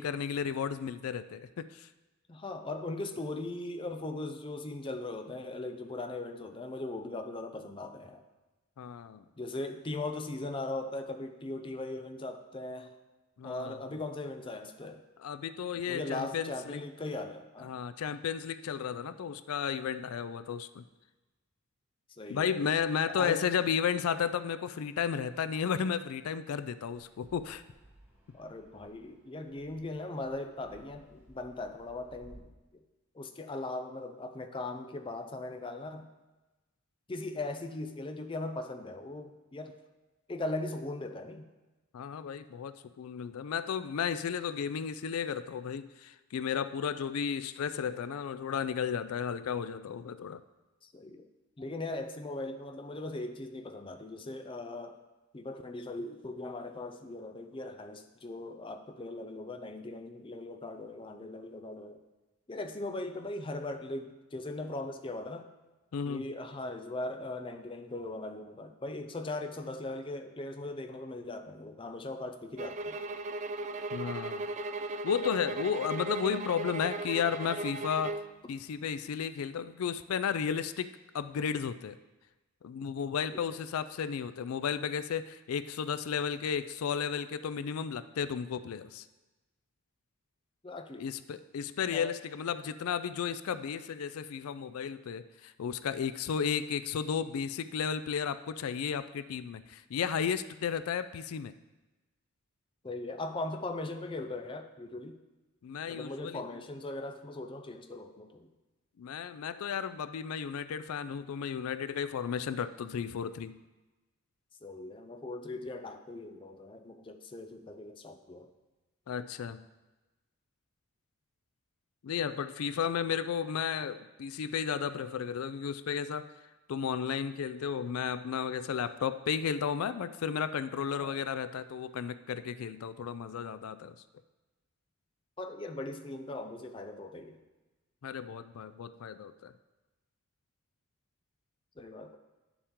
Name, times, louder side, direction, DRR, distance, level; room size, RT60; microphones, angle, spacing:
voice 1, 0.0-1.9 8.8-9.2 13.4-13.8 15.2-16.8 17.6-20.8 22.3-27.6 41.9-50.4 65.9-66.2 73.9-74.4 75.0-78.2 78.5-80.9 81.1-82.0 82.6-89.0 91.0-101.5 105.6-106.4 109.0-113.6 119.1-119.6 122.0-126.3 126.7-133.9 138.0-139.5, left 7 dB, 85° left, 13 dB, 0.4 m, -33 dB
voice 2, 2.3-8.2 9.4-12.9 13.4-15.0 15.9-17.7 22.2-22.5 23.0-23.4 28.3-32.8 33.1-36.1 37.1-39.8 40.3-41.5 50.8-51.3 51.6-55.0 55.3-62.0 62.5-65.5 66.0-73.0 83.3-83.5 90.6-91.1 91.9-92.1 102.8-105.2 105.9-108.5 114.6-118.5 131.0-131.2 135.4-137.4 141.8-142.2, left 2 dB, 25° left, 6 dB, 0.5 m, -39 dB
Fixed-wing aircraft airplane, 26.9-32.4, right 1 dB, 10° right, 1.8 m, -60 dB
sound 1, 72.6-78.3, right 2 dB, 35° right, 0.3 m, -37 dB
9.9 x 7.1 x 3.7 m, 1.1 s
head